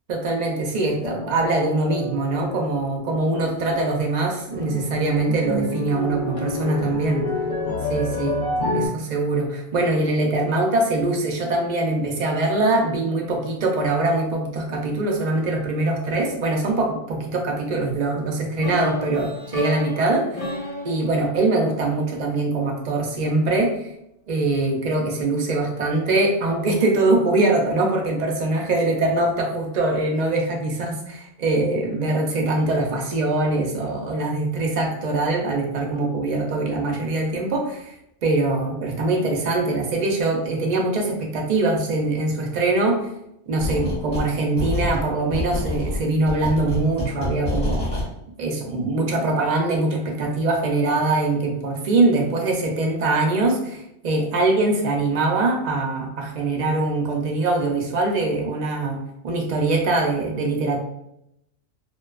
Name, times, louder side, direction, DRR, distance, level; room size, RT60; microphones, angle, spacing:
voice 1, 0.1-7.3 7.9-8.4 8.7-20.3 20.8-23.9 24.3-37.9 38.2-43.0 43.5-48.0 48.4-60.8, right 2 dB, 55° right, 0 dB, 0.5 m, -23 dB
sound 1, 0.7-3.0 3.3-3.9 4.2-8.9, left 2 dB, 80° left, 1.0 m, -29 dB
sound 2, 18.6-22.6, left 1 dB, 50° left, 0.9 m, -33 dB
sound 3, 43.6-44.3 44.6-48.1, left 1 dB, 5° left, 0.8 m, -26 dB
2.4 x 2.2 x 2.3 m, 0.80 s
omnidirectional pair, 1.2 m